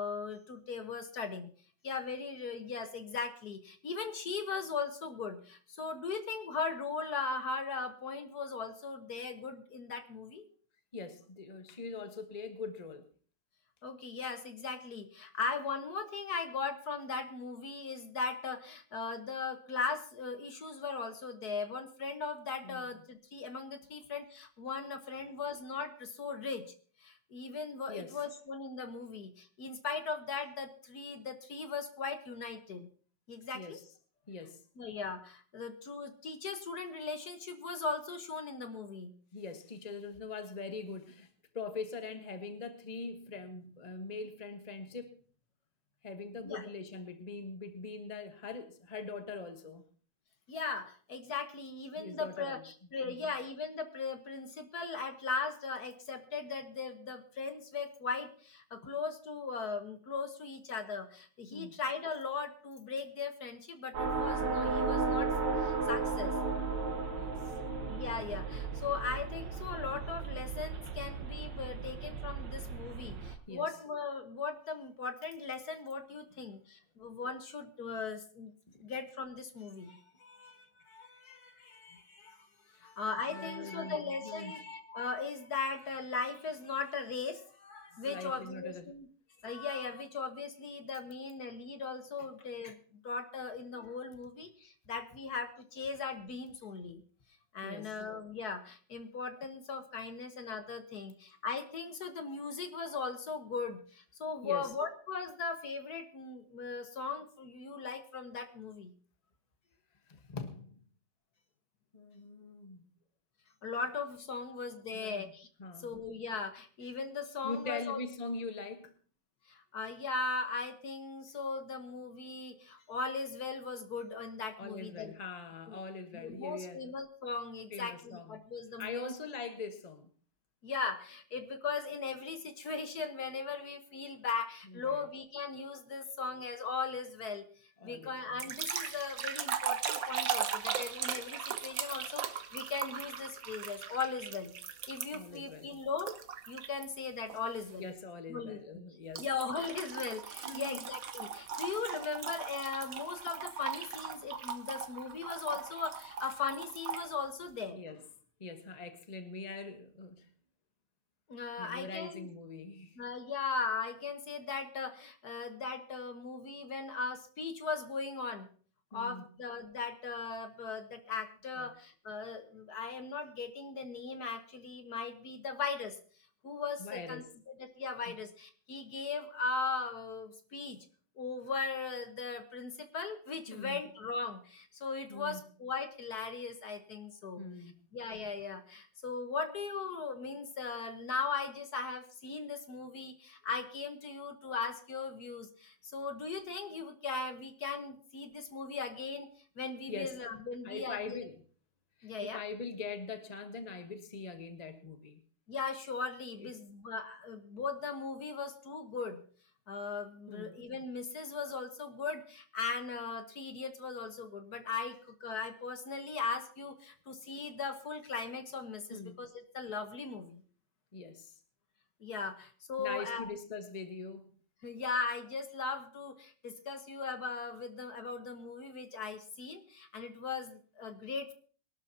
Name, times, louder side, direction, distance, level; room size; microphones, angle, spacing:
voice 1, 0.0-1.5 1.8-10.5 13.8-26.7 27.0-32.9 33.3-33.8 34.8-39.1 46.4-46.7 50.5-65.3 65.6-66.4 67.9-78.5 78.8-82.5 82.8-89.1 89.4-97.0 97.5-108.9 113.6-115.5 115.8-118.0 119.5-125.1 125.7-125.8 126.1-129.1 130.6-137.5 137.8-144.5 144.9-146.2 146.5-147.9 148.3-148.6 149.2-157.8 161.3-162.3 163.0-168.5 168.9-176.0 176.4-177.2 177.6-180.8 181.2-187.4 187.9-199.3 199.6-201.2 202.0-202.4 205.5-209.2 209.7-219.3 219.5-220.4 222.0-223.3 224.6-231.3, left 5 dB, 60° left, 1.7 m, -38 dB
voice 2, 10.9-13.1 22.6-22.9 27.9-28.2 33.5-33.8 34.3-34.6 39.3-41.3 41.5-45.2 46.0-49.9 52.0-52.6 53.0-53.3 61.5-61.8 67.1-67.5 71.8-71.9 72.9-73.1 73.5-73.7 78.7-78.8 83.3-84.6 88.0-88.9 97.6-97.9 104.4-104.7 110.1-110.8 111.9-112.9 114.9-115.3 115.6-116.0 117.4-118.9 124.6-126.9 127.7-128.4 128.8-130.1 134.7-135.0 137.8-138.5 145.1-145.8 147.8-149.3 150.4-150.8 157.7-158.0 158.4-160.3 161.6-163.0 168.9-169.3 171.5-171.7 176.8-177.2 178.1-178.2 183.5-183.8 185.1-185.5 187.4-187.8 199.9-200.1 200.6-201.3 202.0-205.2 206.4-206.5 210.3-210.6 218.9-219.2 220.9-221.3 222.8-224.3, left 4 dB, 25° left, 1.2 m, -43 dB
sound 1, 63.9-73.4, right 4 dB, 85° right, 1.9 m, -35 dB
sound 2, 138.4-145.4 146.0-146.9 147.3-147.6 149.2-157.1, right 7 dB, 55° right, 1.3 m, -38 dB
22.5 x 12.0 x 2.8 m
omnidirectional pair, 1.9 m